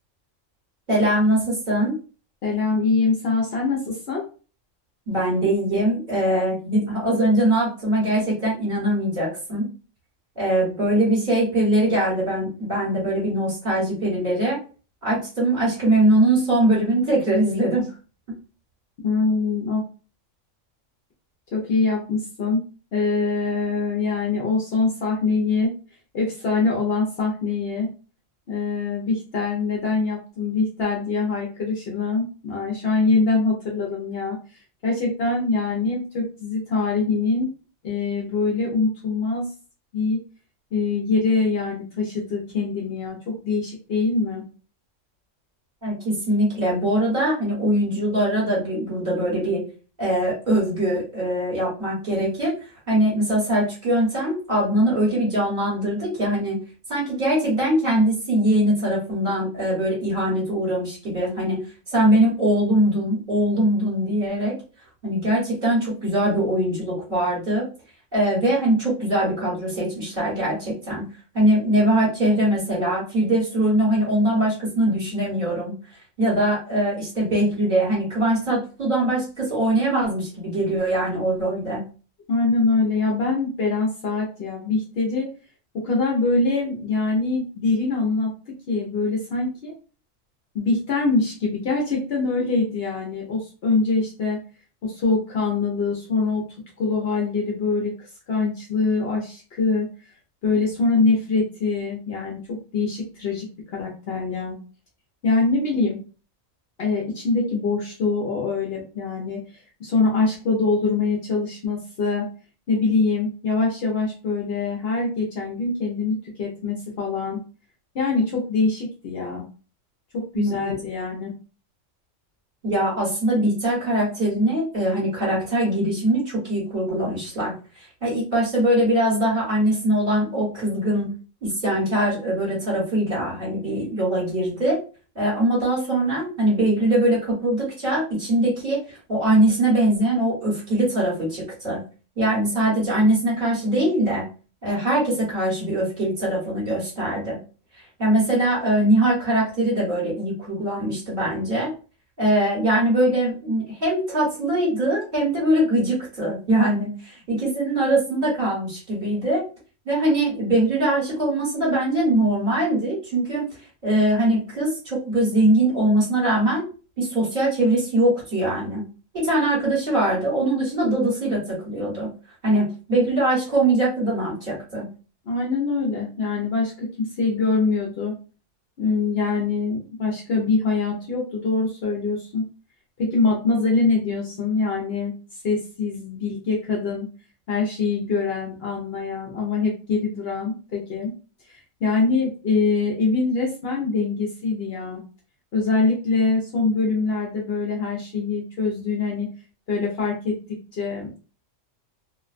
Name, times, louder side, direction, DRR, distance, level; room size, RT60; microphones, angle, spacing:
voice 1, 0.9-1.9 5.1-9.7 10.4-14.6 15.0-17.9 45.8-49.6 50.0-52.5 52.9-56.6 56.9-61.6 61.9-64.5 65.0-67.7 68.1-71.0 71.3-75.7 76.2-81.8 120.3-120.7 122.6-127.5 128.0-131.1 131.4-134.8 135.1-141.8 142.2-144.2 144.6-147.4 148.0-151.7 152.2-159.4 159.8-163.5 163.8-166.6 167.0-168.8 169.1-172.1 172.4-174.8, right 1 dB, 40° right, -5 dB, 1.3 m, -22 dB
voice 2, 2.4-4.3 19.0-19.8 21.5-22.6 22.9-25.8 26.1-27.9 28.5-34.4 34.8-37.5 37.8-39.5 39.9-40.2 40.7-44.4 82.3-85.3 85.7-88.3 88.7-89.7 90.5-94.4 94.8-96.4 96.8-97.9 98.3-99.9 100.4-104.6 105.2-106.0 106.8-112.3 112.7-117.4 117.9-119.4 120.1-121.4 175.3-178.1 178.8-182.4 183.0-185.1 185.4-187.1 187.5-191.1 191.5-195.0 195.5-199.3 199.7-201.2, left 3 dB, 60° left, -2 dB, 0.8 m, -24 dB
2.5 x 2.2 x 2.4 m, 0.36 s
omnidirectional pair, 1.3 m